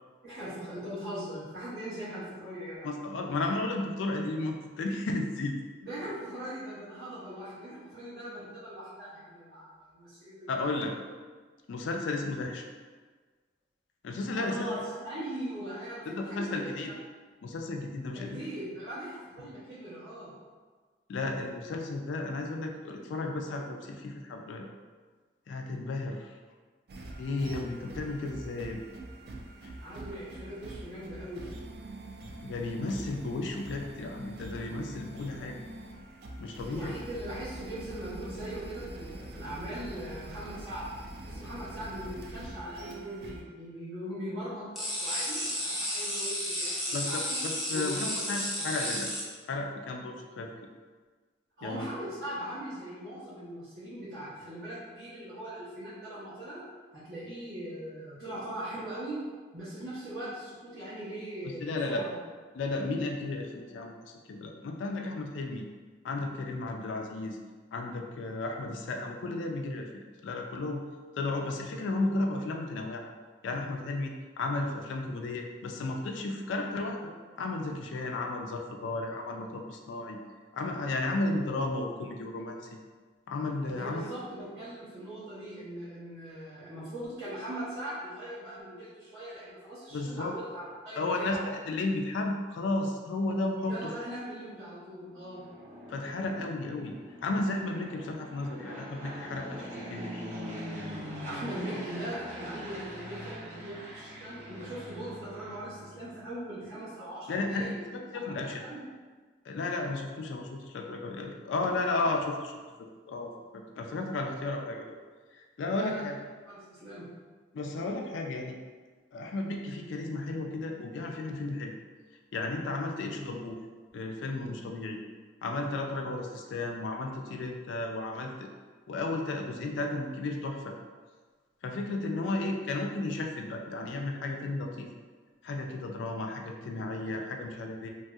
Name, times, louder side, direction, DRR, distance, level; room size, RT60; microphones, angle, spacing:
voice 1, 0.2-2.9 5.8-10.8 14.3-16.8 18.1-20.3 29.8-31.5 36.6-40.9 41.2-47.4 47.7-48.2 48.6-48.7 51.6-56.6 56.9-59.2 59.5-62.2 83.7-91.5 93.6-95.4 100.9-107.9 108.3-108.8 115.7-116.2 116.5-117.1, right 1 dB, 75° right, -14 dB, 1.0 m, -40 dB
voice 2, 2.8-5.6 10.5-10.9 11.7-12.7 14.0-14.7 16.1-16.9 17.4-18.4 21.1-24.7 25.5-26.3 27.2-28.8 29.6-29.7 32.4-35.6 36.4-37.0 46.9-49.1 49.5-50.5 51.6-51.9 61.6-62.1 62.5-65.7 66.0-67.4 67.7-70.8 71.1-73.1 73.4-77.1 77.4-80.2 80.5-82.7 83.3-84.1 89.9-90.3 91.0-93.9 95.9-96.9 97.2-100.2 107.3-108.6 109.4-112.5 113.0-114.9 115.3-116.2 117.5-118.6 119.1-121.7 122.3-123.6 123.9-125.0 125.4-128.5 128.9-130.8 131.6-134.9 135.4-137.9, left 2 dB, 80° left, 2 dB, 0.3 m, -33 dB
sound 1, 26.9-43.4, right 1 dB, 55° right, 0.3 m, -44 dB
sound 2, 44.8-49.2, equal, ahead, 0.5 m, -32 dB
Fixed-wing aircraft airplane, 95.1-106.2, equal, 35° right, 1.0 m, -43 dB
3.1 x 2.7 x 2.3 m, 1.4 s
head